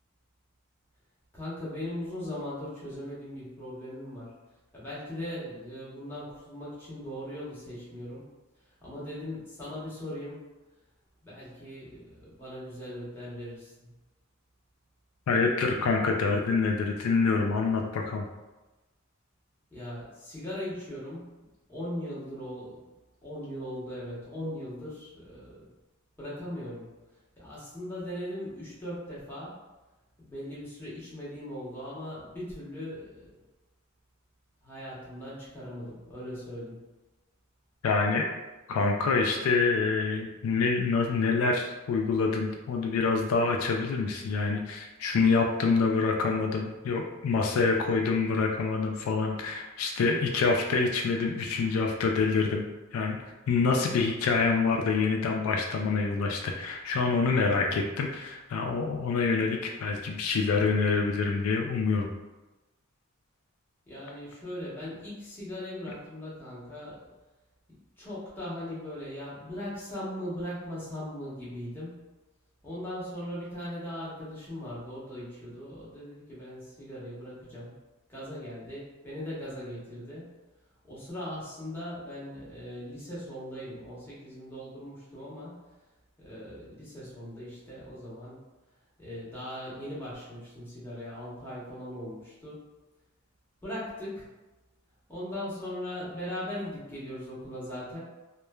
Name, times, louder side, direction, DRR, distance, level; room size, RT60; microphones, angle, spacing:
voice 1, 1.3-4.4 4.7-8.3 8.8-10.4 11.2-13.9 19.7-21.3 21.7-22.8 23.2-25.7 26.2-26.9 27.4-29.6 30.2-33.3 34.6-36.8 63.9-67.1 68.0-72.0 72.6-77.7 78.1-80.3 80.8-85.6 86.2-88.4 89.0-92.6 93.6-94.3 95.1-98.0, left 1 dB, 10° left, -9 dB, 0.9 m, -39 dB
voice 2, 15.3-18.2 37.8-38.2 38.7-52.7 52.9-53.2 53.5-62.1, left 4 dB, 80° left, 2 dB, 0.3 m, -26 dB
3.0 x 2.1 x 2.2 m, 1.1 s
head